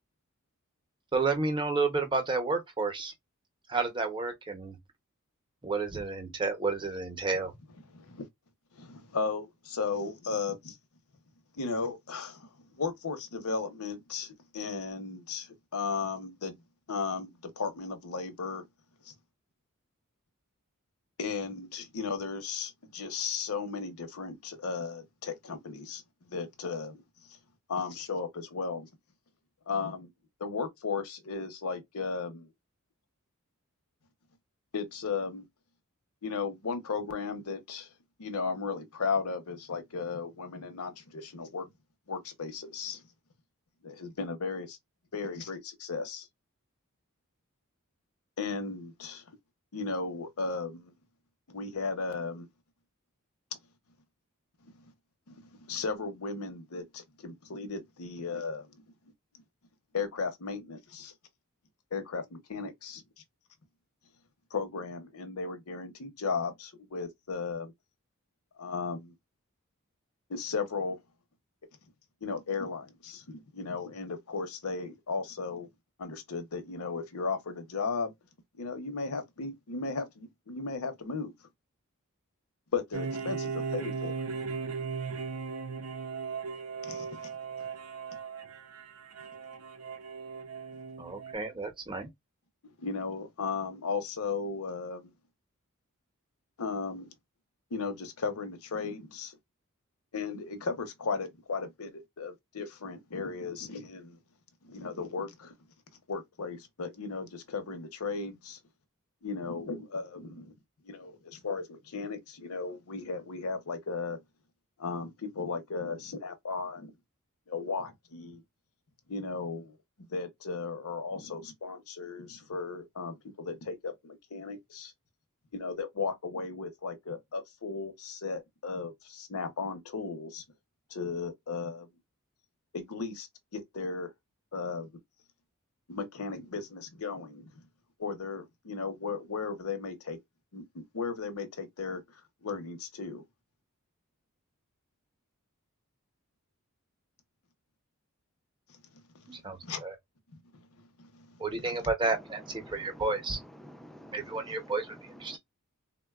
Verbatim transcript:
So let me know a little bit about that workforce. How does that work, and what does it entail? What does it entail? Oh, so uh, you know, workforce development and um, the um, Department of Labor, and you know, there's just so many different uh, tech companies that uh, um, show up as well. Um, the workforce is like um, it's um, you know, one program that you know I'm really proud of is like uh, women in non-traditional work workspaces. That has been a very very great success, and you know um, we had um, several women that completed the uh, aircraft maintenance, aircraft mechanics program, and they were guaranteed jobs with uh, um, several, you know, airlines, you know, and of course they also understood that, you know, if you're offered a job, you know, you may have to be, you may have to, you may have to move, but their expenses are paid for. Okay, that's nice. You know, um, also, uh, um, you know, just covering the trades, and it covers quite a quite a bit of different areas in, you know, the work workplace. But you know, just covering the trades, you know, um, you know, as far as mechanics, you know, we have we have like a um, people like a Snap-on, Milwaukee, you know, that uh, are also sponsors for um, people that take up mechanics, you know, that walk away with like a, a full set of Snap-on tools to uh, at least get their um, mechanic business going, or their, you know, wh- wherever they may take, wherever they may take their learnings to. Sounds good. What do you think about that, Nancy, for your boys? Maybe one of your boys would be interested.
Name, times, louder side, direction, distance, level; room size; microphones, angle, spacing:
voice 1, 1.1-3.1 3.7-4.8 5.6-7.5 91.0-92.1 149.3-149.9 151.4-153.4 154.1-154.9 155.2-155.4, right 3 dB, 20° right, 0.7 m, -31 dB
voice 2, 7.9-8.3 8.8-10.8 11.5-12.5 12.8-16.5 16.9-18.6 19.1-19.2 21.2-26.0 26.3-27.0 27.7-28.9 29.7-30.1 30.4-32.5 34.7-35.4 36.2-37.9 38.2-41.7 42.1-43.0 43.8-44.8 45.1-46.3 48.4-49.2 49.7-50.9 51.5-52.5 55.3-58.7 59.9-61.1 61.9-63.0 64.5-67.7 68.6-69.1 70.3-71.0 72.2-75.7 76.0-78.1 78.6-81.3 82.7-84.1 86.8-87.7 92.6-95.0 96.6-97.1 97.7-99.4 100.1-104.2 104.7-105.5 106.1-108.6 109.2-110.5 110.8-114.2 114.8-116.9 117.5-118.4 119.1-119.8 120.1-124.9 125.5-130.4 130.9-131.9 132.7-133.3 133.5-134.1 134.5-134.9 135.9-137.5 138.0-140.2 140.5-142.0 142.4-143.2 149.3-149.8 151.0-151.3 151.6-151.9, left 4 dB, 75° left, 0.7 m, -35 dB
sound 1, 82.9-91.3, right 5 dB, 85° right, 0.6 m, -37 dB
voice 3, 152.0-155.4, equal, ahead, 0.3 m, -50 dB
3.5 x 2.2 x 2.3 m
head